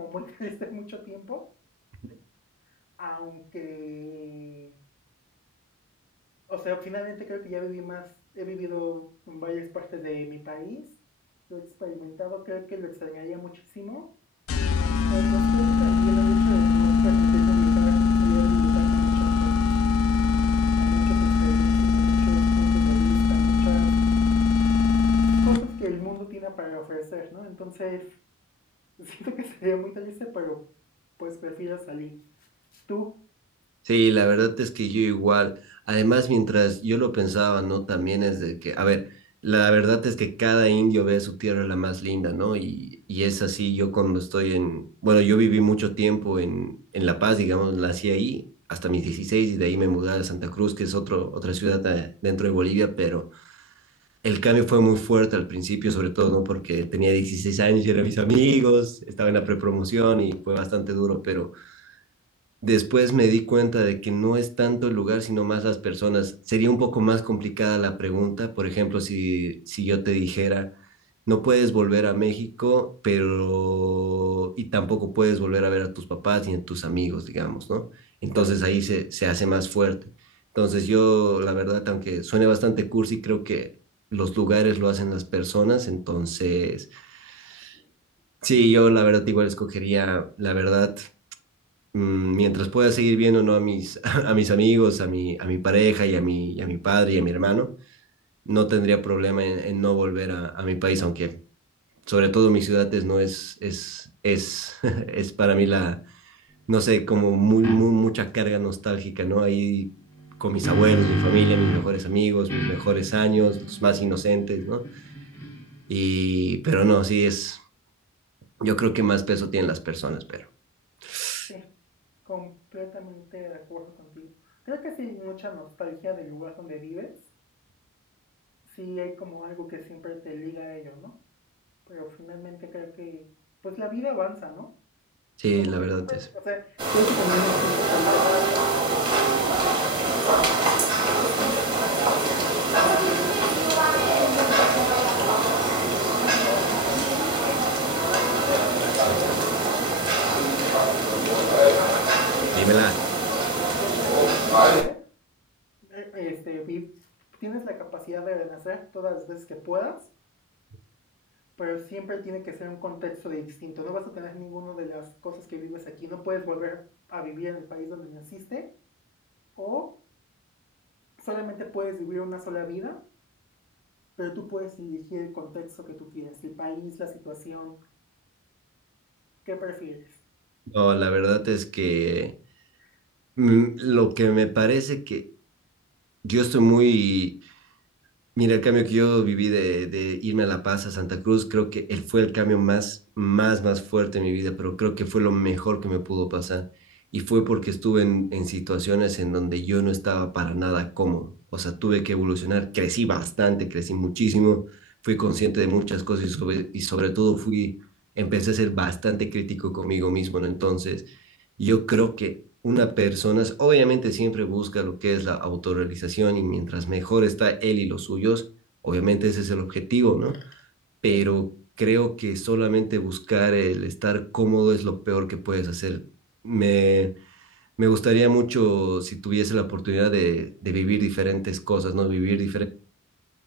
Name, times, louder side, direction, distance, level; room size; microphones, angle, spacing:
voice 1, 0.0-1.4 3.0-4.7 6.5-8.1 8.3-10.9 11.5-14.1 15.1-19.5 20.8-23.9 25.3-28.1 29.0-30.6 31.2-32.1 32.9-33.1 78.4-78.5 121.5-121.6 122.3-124.3 124.7-127.1 128.8-131.1 131.9-133.2 133.6-134.7 135.6-135.7 136.1-136.7 136.9-140.8 141.7-143.8 144.3-144.5 145.0-145.9 146.4-148.1 150.5-151.9 153.8-155.0 155.8-156.8 157.4-160.0 161.6-166.8 167.1-168.7 169.6-169.9 171.2-173.0 174.2-177.7 179.5-180.0 221.1-221.2, left 3 dB, 40° left, 0.8 m, -34 dB
sound 1, 14.5-25.9, left 5 dB, 75° left, 0.3 m, -21 dB
voice 2, 33.9-35.5 35.9-39.0 39.4-48.4 48.7-53.2 54.2-61.5 62.6-70.7 71.3-77.8 78.2-80.0 80.5-83.7 84.1-87.7 88.4-91.1 91.9-97.7 98.5-101.3 102.1-106.0 106.7-109.9 110.4-114.8 115.9-117.6 118.6-120.4 121.0-121.5 135.4-136.0 149.0-149.7 152.5-153.0 180.7-182.3 183.4-185.2 186.2-187.3 188.4-196.6 197.1-204.6 205.0-207.7 208.2-211.0 211.6-212.3 212.6-218.4 218.8-220.4 221.0-221.5 221.8-226.0 226.4-227.1 227.8-232.6, right 4 dB, 65° right, 0.4 m, -22 dB
sound 2, 107.6-107.8 110.2-112.0 112.5-115.8, equal, 15° left, 1.0 m, -28 dB
sound 3, 136.8-154.8, right 2 dB, 20° right, 0.6 m, -22 dB
7.3 x 3.0 x 2.5 m
head